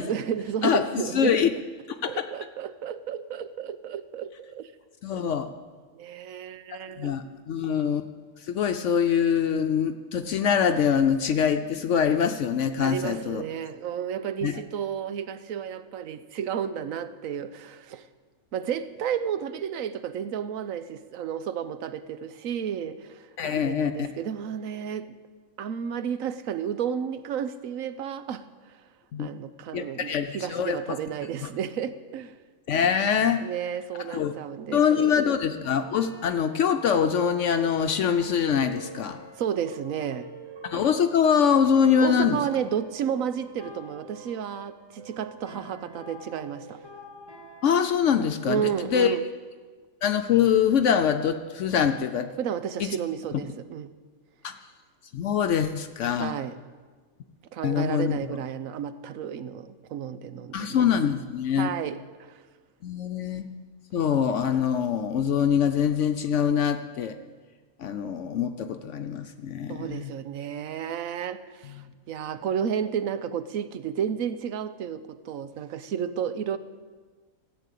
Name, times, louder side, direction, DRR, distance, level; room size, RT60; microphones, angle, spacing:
voice 1, 0.1-1.6 2.1-4.7 5.9-7.1 12.8-18.1 18.5-25.2 25.6-28.8 29.2-32.4 33.4-35.1 39.3-40.3 42.0-46.8 48.5-49.2 52.4-53.9 56.2-56.6 57.5-60.8 61.6-62.4 69.7-76.6, right 8 dB, 80° right, 12 dB, 1.1 m, -32 dB
voice 2, 1.1-1.5 2.0-2.2 5.0-5.5 7.0-8.0 8.4-13.4 14.4-14.6 23.4-24.1 29.1-29.3 29.7-30.8 31.4-31.5 32.7-33.4 34.1-34.3 34.7-39.2 40.6-42.4 47.6-49.2 50.0-52.3 52.8-52.9 54.4-54.5 55.1-56.3 57.6-58.2 60.5-61.7 62.8-63.5 63.9-67.2 67.8-70.1, left 7 dB, 65° left, 8 dB, 0.9 m, -24 dB
sound 1, 35.6-47.7, right 2 dB, 20° right, 1.9 m, -46 dB
14.5 x 8.1 x 8.3 m, 1.4 s
omnidirectional pair, 1.4 m